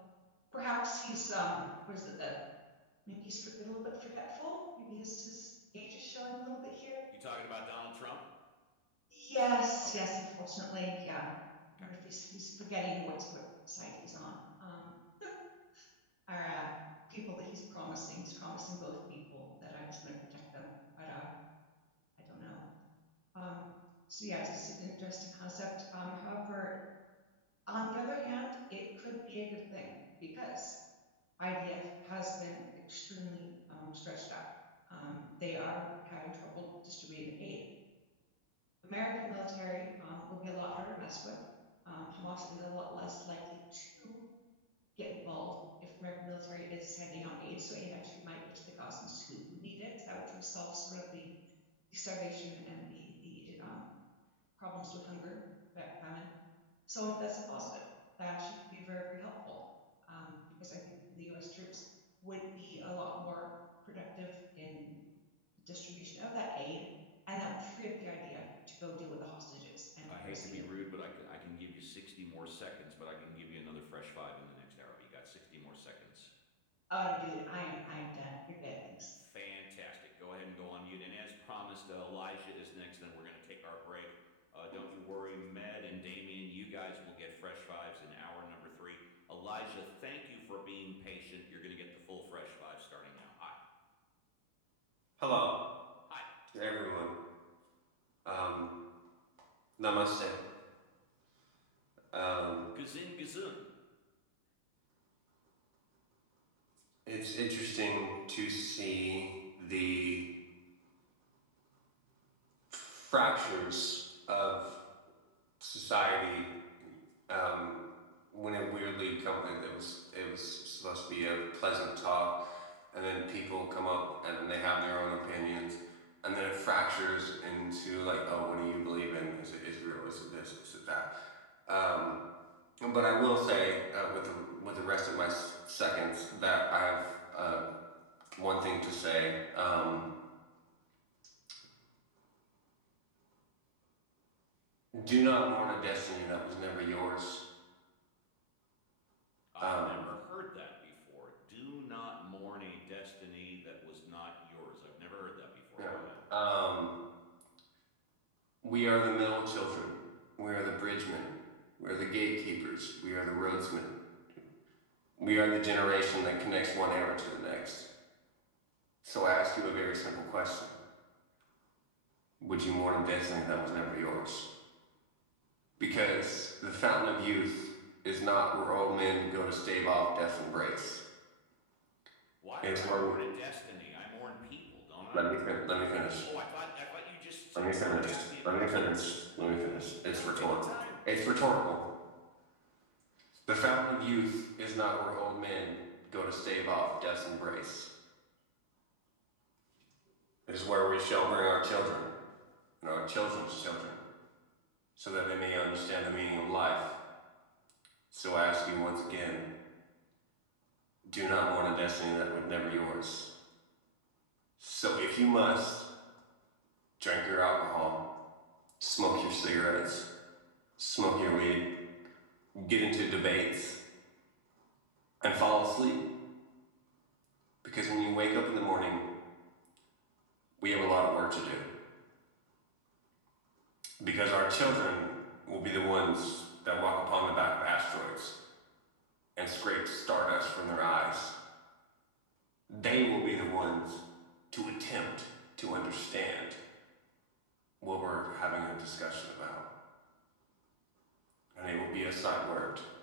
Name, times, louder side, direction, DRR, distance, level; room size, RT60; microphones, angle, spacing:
voice 1, 0.5-2.3 3.1-7.0 9.1-11.3 11.8-13.4 13.7-14.9 15.2-15.3 15.7-15.9 16.3-16.7 17.1-20.7 21.0-21.3 22.3-22.6 23.3-23.6 24.1-26.7 27.7-30.8 31.4-34.5 34.9-37.6 38.8-41.4 41.9-43.4 43.7-44.2 45.0-45.5 45.8-51.3 51.9-53.8 54.6-55.4 55.7-56.3 56.9-57.9 58.2-59.6 60.1-60.3 60.6-61.8 62.2-63.5 63.8-64.3 64.5-65.0 65.7-66.9 67.3-70.6 76.9-78.4 78.6-79.1, equal, 5° left, -6 dB, 1.7 m, -43 dB
voice 2, 7.1-8.2 9.9-10.0 11.8-11.9 70.1-76.3 79.2-84.1 84.5-93.6 96.1-96.3 102.7-103.7 149.5-156.2 182.4-185.2 186.3-188.8 190.1-191.0, left 3 dB, 70° left, 2 dB, 1.6 m, -48 dB
voice 3, 95.2-95.5 96.5-97.1 98.3-98.7 99.8-100.4 102.1-102.7 107.1-110.3 112.7-114.0 114.3-114.8 115.6-116.5 116.8-116.9 117.3-117.8 118.3-126.0 126.2-131.3 131.7-132.2 132.8-137.6 138.3-140.1 144.9-147.4 149.6-149.9 155.8-156.0 156.3-156.9 158.6-160.0 160.4-161.3 161.8-163.9 165.2-167.9 169.0-170.7 172.4-174.5 175.8-177.7 178.0-181.0 182.6-183.2 185.1-186.3 187.5-188.0 188.4-190.7 191.1-191.8 193.5-195.8 196.1-197.9 200.5-202.1 202.8-204.0 205.0-206.9 208.1-209.5 211.0-213.3 214.6-215.9 217.0-218.0 218.8-220.1 220.8-221.6 222.5-223.8 225.2-226.0 227.6-229.0 230.6-231.6 234.0-235.1 235.5-238.3 239.4-241.3 242.7-244.0 244.5-245.3 245.6-246.5 247.8-249.6 251.6-252.8, right 3 dB, 65° right, 0 dB, 1.6 m, -34 dB
10.5 x 4.6 x 3.8 m, 1.3 s
omnidirectional pair, 2.4 m